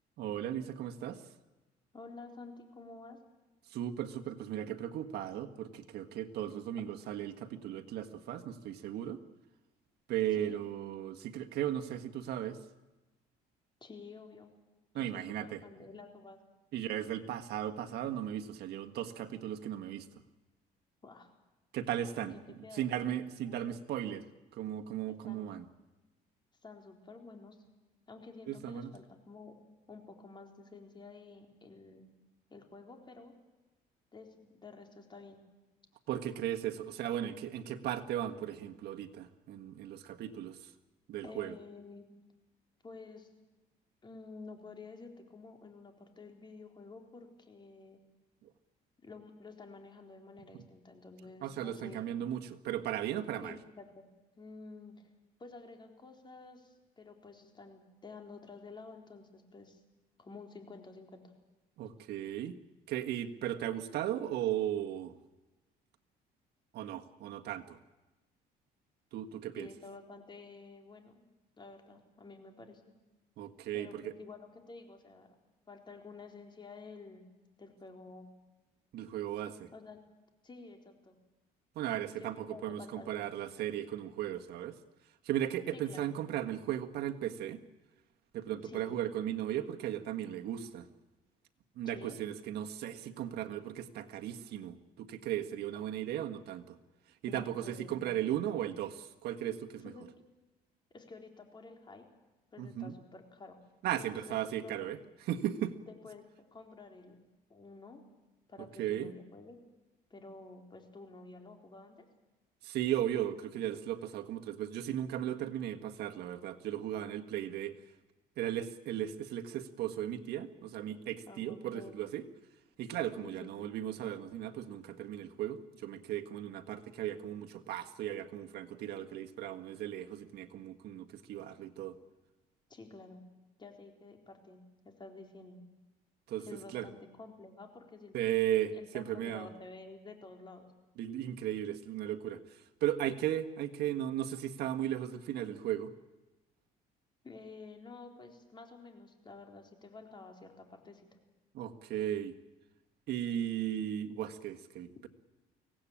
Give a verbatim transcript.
Hola Lisa, ¿cómo estás? Hola Santi, ¿cómo vas? Súper, súper, pues mira qué preocupado, porque creo que todos los domingos sale el capítulo de The Last of Us, no estoy seguro, Sí, pero sí cre- creo, no sé si tú sabes. sí, obvio. No, Yo soy súper fan imagínate. de las uvas. Y yo desde el pasado pasado no me he visto, o sea, llevo dos capítulos que no me he visto. Wow. ¿Qué tal ¿Y qué están? te Sin has darme, sin darme spoiler, ¿cómo, cómo, cómo Están, van? están súper buenos. Aunque ¿Sí siento que ¿Están les buenos? falta como un poco más de esencia de el, el juego, pero de, de resto está bien. ¿Por qué crees eso? O sea, bueno, ¿en qué, en qué parte van, por ejemplo, ahorita, en, en los capítulos del juego? Eh, pues mm, no podría decirte como en una parte del videojuego porque lo, lo están manejando de manera distinta. O Entonces, sea, lo no están sé. cambiando mucho, pero ¿para bien o para mal? Exacto. Mm, pues agregan cosas, pero pues están dejando otras de lado, entonces pues como un cincuenta-cincuenta. Ok. ¿Qué, y, pero te ha gustado o, o no? ¿O no tanto? ¿Tú, tú qué Sí, está piensas? bastante bueno, la verdad, a mí me parece. Ok, Pero pues porque igual lo que te digo, o sea, falta alguna esencia del, del juego. el juego base. O sea, sí, exacto. Bueno, a ver, es que Siento que tampoco hace podemos falta algo comparar más. la serie con un juego, ¿sabes? Que mira que he Sí, pensado en claro. comprarme el juego para el P C, de pronto para Sí, jugar con mi novia, porque a ella también le gusta. La sí. cuestión es que no sé si comprármelo porque está carísimo. ¿Tú qué crees? ¿Sería una buena idea o no tanto? Y tampoco sé si Pues comprar el uno o el dos. ¿Cuál crees tú que es pues mejor? es que, es que ahorita por el hype, pues está Ujú. súper caro. Nada, siempre estaba Entonces, así de pues caro, ¿eh? te puedes comprar el uno para Ok. que tu novia juegue, pero pues tu novia lo ha jugado antes. Sí, obvio, creo que ya se lo he pasado como tres veces. Yo sí nunca me lo terminé de pasar, la verdad. Yo lo jugaba en el Play de... Era el, ex- el ex- es el ex esposo de mi tía, o sea, mi ex Ah, tío, por ok. decirlo así. Y claro, como ya Sí, no sí. volvimos a vernos ni nada, pues nunca terminé el juego. Yo me quedé como en una parte que había como mucho pasto y había como un francotirador que le disparaba a uno desde lejos y tenía como, como uno que esquivarlo y todo. Sí, claro. Ya sé qué parte estás diciendo. Es Entonces, claro, bastante compleja porque siento que eh, el siempre me francotirador da... se ve de todos lados. Increíble, es una locura. Pero hay que, hay que, no, no sé si estaba muy lejos del final del juego. Eh, no, pues más o menos, la verdad sí te faltaba cierta partecita. Ok. Y... Buah, es que, es que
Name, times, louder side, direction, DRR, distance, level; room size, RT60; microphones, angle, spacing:
voice 1, 0.2-1.2 3.7-9.2 10.1-12.6 14.9-15.6 16.7-20.1 21.7-24.2 24.5-25.7 28.5-28.9 36.1-40.7 41.1-41.6 48.4-48.5 51.4-53.6 61.8-62.6 62.9-65.1 66.7-67.8 69.1-69.7 73.4-74.1 78.9-79.7 81.7-84.8 85.2-87.6 88.3-90.9 91.7-96.8 97.2-99.9 102.6-102.9 103.8-105.0 105.3-105.8 108.8-109.1 112.6-117.8 118.4-122.2 122.8-132.0 136.3-136.5 136.7-136.9 138.1-139.5 141.0-145.9 151.5-152.3 153.1-155.1, right 11 dB, 75° right, 6 dB, 1.7 m, -36 dB
voice 2, 1.9-3.2 10.3-10.6 13.8-14.5 15.0-16.4 21.0-21.3 22.1-23.0 23.4-23.6 25.1-25.5 26.6-27.6 28.1-29.6 29.9-32.1 32.5-33.3 34.1-35.4 41.2-42.1 42.8-43.3 44.0-48.0 49.0-52.2 53.4-54.0 54.4-55.1 55.4-59.8 60.2-61.3 69.5-71.2 71.6-72.8 73.7-75.3 75.7-77.2 77.6-78.3 79.7-80.0 80.4-81.1 82.2-83.1 85.7-86.1 88.6-89.0 91.8-92.2 97.3-98.1 99.8-100.1 100.9-102.1 102.5-103.6 104.0-104.9 105.9-106.2 106.5-107.2 107.5-108.0 108.5-109.6 110.1-112.1 121.3-122.0 123.2-123.7 132.7-133.2 133.6-135.6 136.4-138.2 138.7-140.6 147.2-151.1, left 3 dB, 25° left, 3 dB, 3.9 m, -51 dB
24.5 x 17.5 x 8.8 m, 1.1 s
cardioid pair, 110°, 17 cm